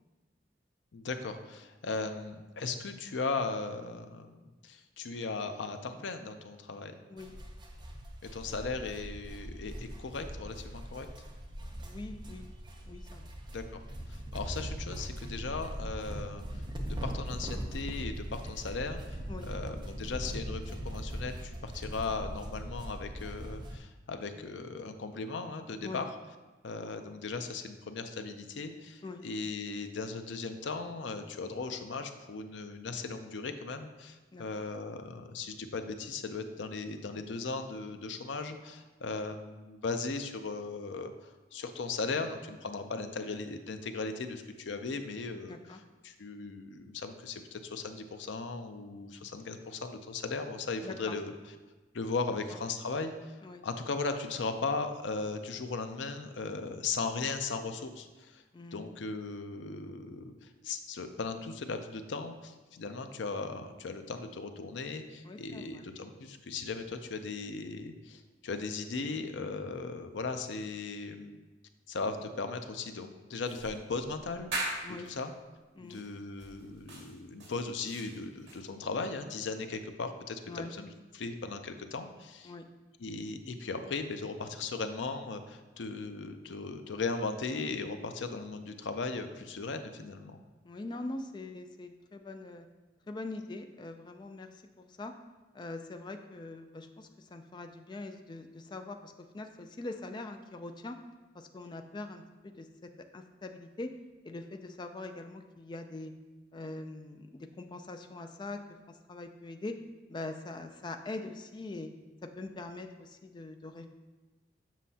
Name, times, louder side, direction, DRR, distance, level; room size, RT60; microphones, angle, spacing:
voice 1, 0.9-6.9 8.3-11.1 13.5-13.8 14.1-26.1 26.6-51.3 51.9-53.4 53.6-58.4 58.7-71.4 71.9-74.5 74.9-75.3 75.8-82.5 83.0-90.4, left 4 dB, 80° left, 7 dB, 0.5 m, -37 dB
sound 1, 7.2-23.8, equal, 25° right, 0.7 m, -40 dB
voice 2, 11.8-12.5 12.9-13.3 19.3-19.5 25.8-26.0 29.0-29.2 34.3-34.4 45.5-45.8 50.8-51.2 53.4-53.6 58.5-58.8 65.2-65.9 74.8-75.1 75.8-76.0 80.5-80.7 82.4-82.7 90.6-92.7 93.1-95.1 95.5-101.0 101.3-103.9 104.2-106.1 106.5-109.8 110.1-111.9 112.2-113.9, left 2 dB, 25° left, 6 dB, 0.4 m, -43 dB
sound 2, 73.4-75.1 75.9-76.1 76.4-78.6, right 2 dB, 70° right, 2.1 m, -40 dB
7.4 x 6.1 x 2.8 m, 1.2 s
head